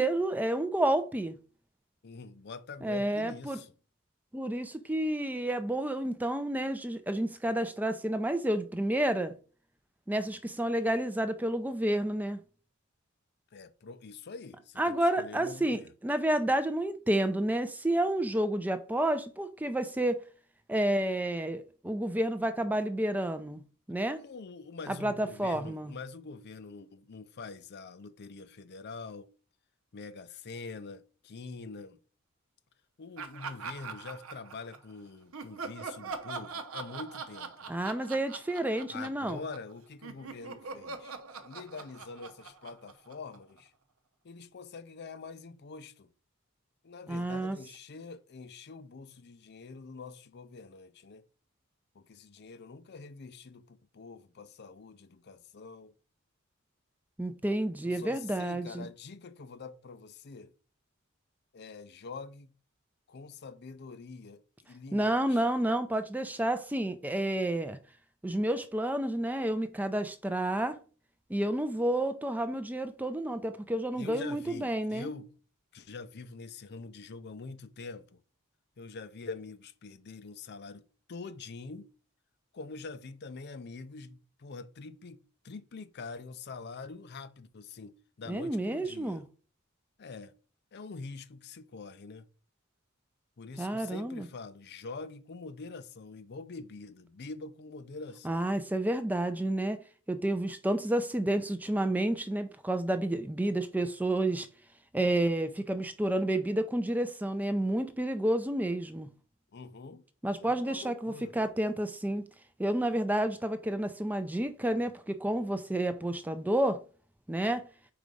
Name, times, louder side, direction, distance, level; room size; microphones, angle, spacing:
voice 1, 0.0-1.4 2.8-3.6 4.3-9.4 10.1-12.4 14.8-20.2 20.7-23.6 23.9-24.2 24.9-25.9 37.7-39.4 47.1-47.6 57.2-58.9 64.9-67.8 68.2-70.8 71.3-75.1 88.3-89.2 93.6-94.3 98.2-99.8 100.1-104.5 104.9-109.1 110.2-112.2 112.6-116.8 117.3-117.7, right 1 dB, 10° right, 0.4 m, -30 dB
voice 2, 2.0-3.7 13.5-15.9 24.1-29.3 29.9-32.0 33.0-37.5 38.9-41.2 41.4-43.7 44.2-46.1 46.8-51.2 52.0-55.9 57.8-60.5 61.5-62.5 63.1-65.4 73.9-75.3 75.7-78.2 78.8-81.9 82.5-89.3 90.0-90.3 90.7-92.3 93.4-98.5 109.5-110.0 110.4-111.5, left 4 dB, 50° left, 0.5 m, -45 dB
Laughter, 33.2-34.9 35.3-39.7 40.0-43.6, right 4 dB, 85° right, 0.8 m, -42 dB
4.8 x 3.9 x 5.2 m
head